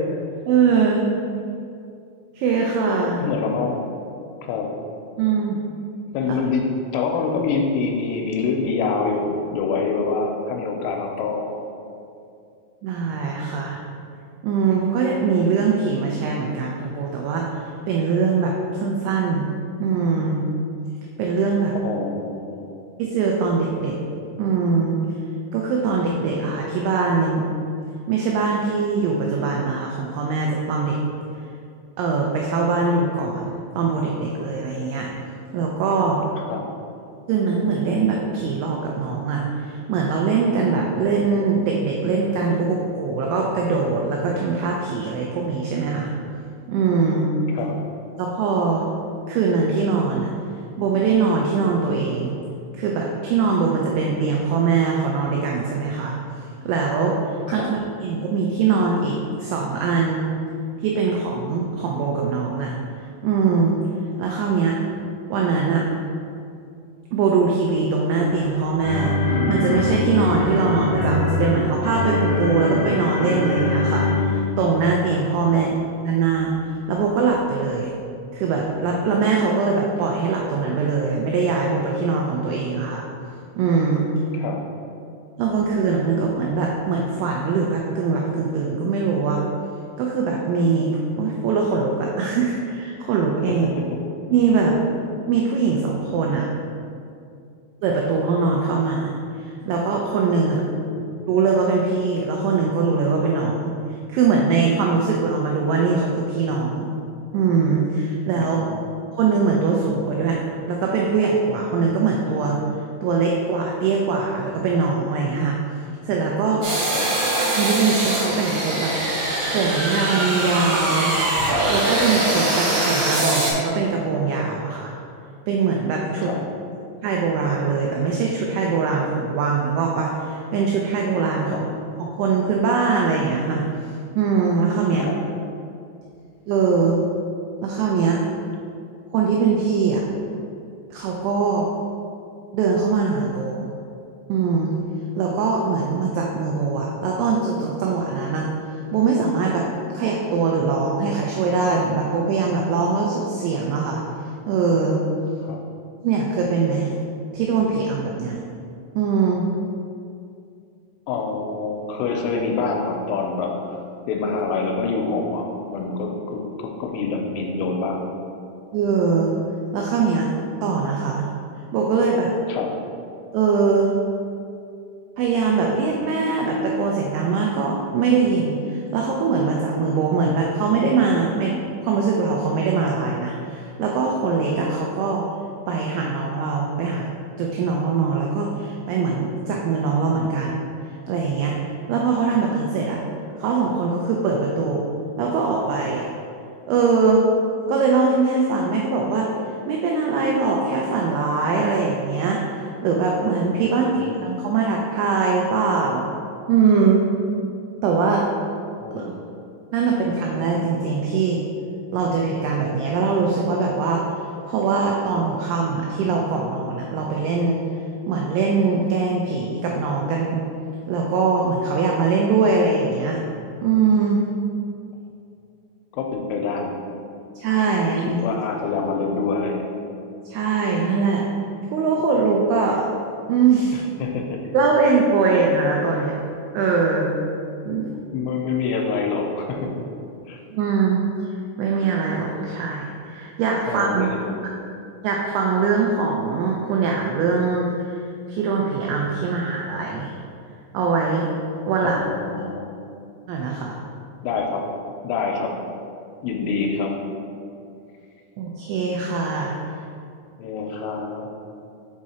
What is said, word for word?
เออโอเคค่ะเหมือนเราก็ครับอืมมันมันดีแต่ว่ามันก็มีมีมีมีลึกมียาวอยู่อยู่ไว้แบบว่าถ้ามีโอกาสเราต่อได้ค่ะอืมก็มีเรื่องผีมาแชร์เหมือนกันคุณโบแต่ว่าเป็นเรื่องแบบสั้นๆอืมเป็นเรื่องแบบอ๋อที่เจอตอนเด็กๆอืมก็คือตอนเด็กๆอะค่ะที่บ้านมันไม่ใช่บ้านที่อยู่ปัจจุบันนะคะของพ่อแม่จะตอนเด็กเออไปเช่าบ้านอยู่ก่อนตอนโบเด็กๆเลยอะไรเงี้ยแล้วก็ ครับคืนนั้นเหมือนเล่นแบบผีหลอกกับน้องอ่ะเหมือนเราเล่นกันแบบเล่นเด็กๆเล่นกันกุ๊กกูแล้วก็กระโดดแล้วก็ทำท่าผีอะไรพวกนี้ใช่ไหมคะอืมครับแล้วพอคืนนั้นที่นอนอ่ะโบไม่ได้นอนที่นอนตัวเองคือแบบที่นอนโบมันจะเป็นเตียงพ่อแม่เขานอนด้วยกันใช่ไหมคะแล้วคข้างรับๆเตียงก็มีที่นอนอีกสองอันที่เป็นของของโบกับน้องอ่ะอืมแล้วคราวเนี้ยวันนั้นอ่ะ โบดูทีวีตรงหน้าเตียงพ่อแม่ มันจะไม่ใช่ที่นอนที่เรานอนประจำมันจะเป็นเหมือนเอาผ้าไปปูๆแล้วก็ไปนอนเล่นอะไรอย่างเงี้ยค่ะตรงหน้าเตียงพ่อแม่ด้านหน้าแล้วโบก็หลับไปเลย คือแบบแล้วแล้วแม่เขาก็เลยแบบปล่อยให้หลับตรงนั้นไปเลยไม่ได้ย้ายโบไปที่นอนของตัวเองอะค่ะอืม ครับตอนกลางคืนอะมันก็เหมือนแบบเหมือนฝันหรือแบบกึ่งหลับกึ่งตื่นก็ไม่รู้ว่าก็คือแบบมีโอ๊ยพูดแล้วขนลุกอะขนลุกเองมีแบบมีผู้หญิงสองคนอะเปิดประตูห้องนอนเข้ามาแล้วก็คนหนึ่งอะรู้เลยว่าเป็นพี่แล้วคนหนึ่งก็รู้เลยว่าเป็นน้องคือเหมือนในความรู้สึกเรามารู้ว่านี่เขาคือพี่น้องอืมแล้วคนหนึ่งเหมือนตัวสูงกว่าด้วยแล้วก็เป็นผู้ใหญ่กว่าคนหนึ่งก็เหมือนตัวตัวเล็กกว่าเตี้ยกว่าแล้วก็เป็นน้องอะไรอย่างเงี้ยค่ะ เสร็จแล้วก็มีชุดเขาแต่งตัวแบบผมยาวยาวแล้วก็เป็นชุดแบบใส่กระบอกแล้วก็เป็นกระโปรงยาวอะค่ะเป็นเหมือนแบบชุดครับไทยโบราณเลยแต่ไม่ใช่ชุดไทยโบราณของวังก็ปะเป็นชุดไทยโบราณของของคนพื้นบ้านอะไรอย่างเงี้ยค่ะอืมแล้วคราวเนี้ยครับเออแล้วคราวเนี้ยคนที่เป็นพี่อ่ะเขาก็เดินเข้ามาหาโบ อืมแล้วก็เหมือนมาจับมือโบอะแล้วตอนจุดจังหวะนั้นอะโบไม่สามารถแบบขยับตัวหรือร้องให้ใครช่วยได้แบบโบพยายามแบบร้องแล้วสุดเสียงอะค่ะเออครับเนี่ยเคยเป็นไหมที่โดนผีอำแบบเนี้ยอืมอ๋อเคยเคยมีบ้างครับตอนแบบเรียนมหาลัยแล้วก็อยู่หออะมันก็ก็ก็ก็มีแบบมีโดนบ้างเออแล้วคราวเนี้ยต่อนะคะโบก็เลยแบบครับเออ พยายามแบบเรียกแม่แบบตะโกนเสียงดังมากก็ไม่ได้ยินแล้วเขาก็เหมือนมาจับมือโบเหมือนแบบเขาไม่ได้มาไม่ความรู้สึกเราเขาไม่ได้มาอะไรนะแล้วก็คนเล็กอะเขาก็ไปหาน้องเราไปหาจุดที่น้องเรานอนแล้วก็ไปเหมือนจับมือน้องเราเหมือนกันอะไรอย่างเงี้ยแล้วพอเขาทำแบบนั้นเสร็จอะเขาสองคนก็คือเปิดประตูแล้วก็ออกไปเออก็เลยเล่าให้แม่ฟังแม่ก็บอกว่าไม่เป็นอะไรหรอกแค่ฝันร้ายอะไรอย่างเงี้ย หรือแบบเหมือนพี่บ้านพี่เมืองเขามาทักทายหรือเปล่าอืมแต่ว่าอ๋อนั่นมันเป็นครั้งแรกจริงๆที่เราเจอเหตุการณ์แบบนี้แล้วเรารู้สึกว่าแบบว่าเพราะว่าตอนค่ำอะที่เราก่อนนอนอะเราไปเล่นเหมือนเล่นแกล้งผีกับน้องกันแล้วก็เหมือนเขาอยากมาเล่นด้วยอะไรอย่างเงี้ยอืมก็เป็นไปได้ใช่คิดว่าอาจจะอยากมาเล่นด้วย ใช่นั่นแหละผู้รู้คนรู้ก็อืมเล่าเองโปรยเองนะตอนเนี้ยเออ ไม่ไม่มีอะไรหรอก อืมไม่มีอะไรหรอกใช่อยากฟัง ครับอยากฟังเรื่องของคุณอยากเรื่องที่โดนผีอำที่มหาลัยเอาไว้วันหลังอ๋อหน่อยนะคะได้ครับได้ครับยินดีครับโอเคค่ะเนี่ยครับ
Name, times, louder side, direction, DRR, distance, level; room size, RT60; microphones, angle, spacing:
voice 1, 0.5-1.1 2.4-3.2 5.2-5.7 12.8-13.8 14.4-17.4 17.9-19.5 19.8-20.4 21.2-21.7 23.0-24.0 24.4-25.0 25.5-27.4 28.1-31.0 32.0-35.1 35.5-36.2 37.3-46.1 46.7-47.3 48.2-48.9 49.3-50.3 50.8-52.4 52.8-56.2 56.7-60.3 60.8-62.7 63.2-63.8 64.2-64.8 65.3-65.9 67.1-75.7 76.0-76.5 76.9-77.9 78.3-83.0 83.5-84.1 85.4-89.4 90.0-93.7 94.3-94.8 95.3-96.5 97.8-100.6 101.3-103.7 104.1-106.9 107.3-108.9 109.2-112.6 113.0-115.6 116.1-116.6 117.6-118.9 119.5-121.1 121.7-124.9 125.5-126.3 127.0-131.7 132.0-133.7 134.2-135.1 136.5-137.0 137.6-138.2 139.1-140.0 140.9-141.7 142.5-143.7 144.3-144.7 145.2-148.5 148.9-149.7 149.9-154.0 154.5-155.0 156.0-156.9 157.3-158.4 158.9-159.5 168.7-169.4 169.7-170.3 170.6-171.2 171.7-172.3 173.3-173.9 175.2-181.5 181.8-185.2 185.7-187.1 187.4-190.7 191.1-191.6 191.9-193.0 193.4-194.8 195.2-196.1 196.7-197.2 197.7-199.3 199.7-206.1 206.5-207.0 207.8-208.2 208.9-209.0 209.7-211.5 211.9-214.0 214.4-217.6 218.1-220.4 220.9-223.2 223.6-224.2 227.4-228.2 230.3-231.3 231.7-232.8 233.3-233.8 234.5-236.1 236.5-237.1 237.7-237.9 240.5-241.0 241.6-244.3 245.0-250.1 250.7-251.3 251.7-252.0 252.4-252.5 253.3-253.8 258.4-259.6, right 5 dB, 85° right, -1 dB, 2.6 m, -22 dB
voice 2, 3.2-3.8 4.4-4.7 6.1-6.6 6.9-11.6 21.8-22.6 36.5-36.6 47.5-47.7 57.5-57.7 75.5-75.7 84.3-84.6 93.5-94.0 100.9-101.0 108.4-108.7 116.9-117.1 126.2-126.4 131.5-131.6 134.9-135.2 155.5-155.6 161.1-163.8 164.1-168.1 172.5-172.7 208.8-209.3 225.9-226.8 228.2-229.7 233.7-234.4 237.7-237.8 238.1-239.7 240.3-240.4 243.7-244.3 251.8-252.7 254.2-254.6 255.0-255.5 256.2-256.9 260.4-261.3, left 4 dB, 85° left, 1 dB, 3.1 m, -26 dB
Spooky Place, 68.3-74.7, left 2 dB, 65° left, 2.6 m, -22 dB
sound 1, 116.6-123.5, right 1 dB, 65° right, 3.5 m, -22 dB
7.4 x 3.7 x 4.2 m, 2.5 s
omnidirectional pair, 5.9 m